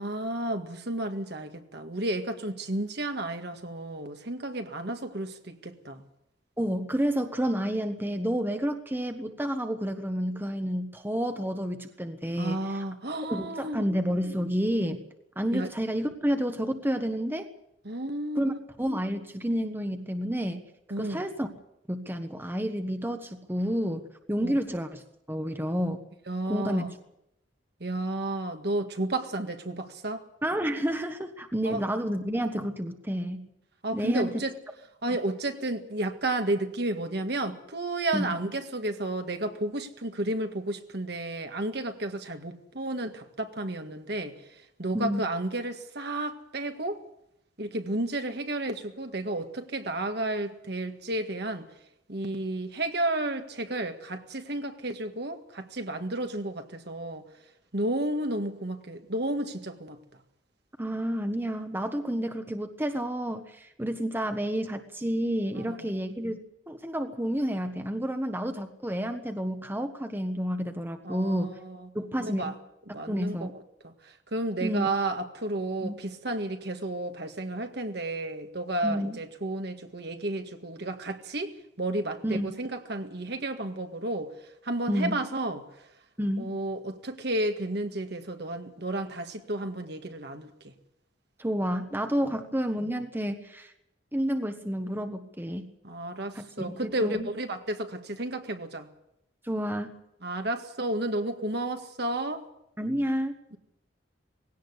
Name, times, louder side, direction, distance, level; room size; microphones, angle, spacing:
voice 1, 0.0-6.0 12.4-13.9 15.5-15.7 17.8-18.6 20.9-21.3 24.4-24.6 26.3-26.9 27.8-30.3 31.6-31.9 33.8-34.6 35.0-47.0 47.6-51.7 52.1-57.2 57.7-60.0 65.5-65.8 71.0-71.9 72.2-72.6 72.9-85.9 86.4-90.7 92.2-92.3 95.8-98.9 100.2-102.5, right 1 dB, 60° right, 1.9 m, -32 dB
voice 2, 6.6-12.6 13.3-15.0 15.4-17.5 18.4-18.5 18.8-20.6 21.0-21.5 21.9-25.0 25.3-26.0 26.5-26.8 30.4-33.5 33.9-34.4 38.1-38.3 44.9-45.2 60.8-71.6 71.9-72.5 73.1-73.5 74.6-74.9 75.8-76.0 78.8-79.2 82.2-82.5 84.9-85.2 86.2-86.5 91.4-93.7 94.1-95.7 96.3-97.3 99.4-100.0 102.8-103.3, equal, 10° right, 1.3 m, -30 dB
19.0 x 17.5 x 8.2 m
head